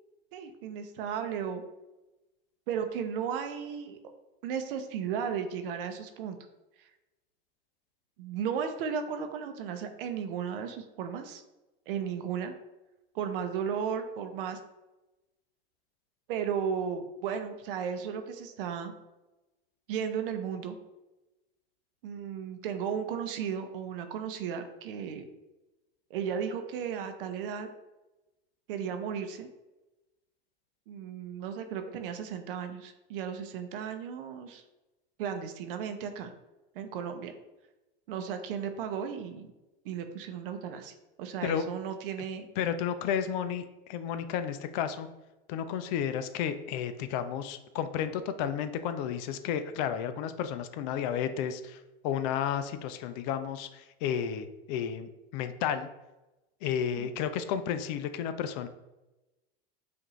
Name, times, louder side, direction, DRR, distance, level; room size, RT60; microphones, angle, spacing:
voice 1, 0.3-1.6 2.7-4.0 4.4-6.4 6.8-6.9 8.2-11.4 11.9-12.5 13.1-14.6 16.3-18.9 19.9-20.8 22.0-25.2 26.1-27.7 28.7-29.5 30.9-34.6 35.2-36.3 36.7-37.3 38.1-39.5 39.8-40.9 41.2-42.5 57.0-57.1, right 7 dB, 65° right, 7 dB, 0.7 m, -35 dB
voice 2, 42.6-43.6 43.9-45.1 45.5-55.9 56.6-58.7, left 8 dB, 50° left, 10 dB, 0.5 m, -32 dB
5.7 x 2.6 x 3.1 m, 1.0 s
hypercardioid pair, 105°, 29 cm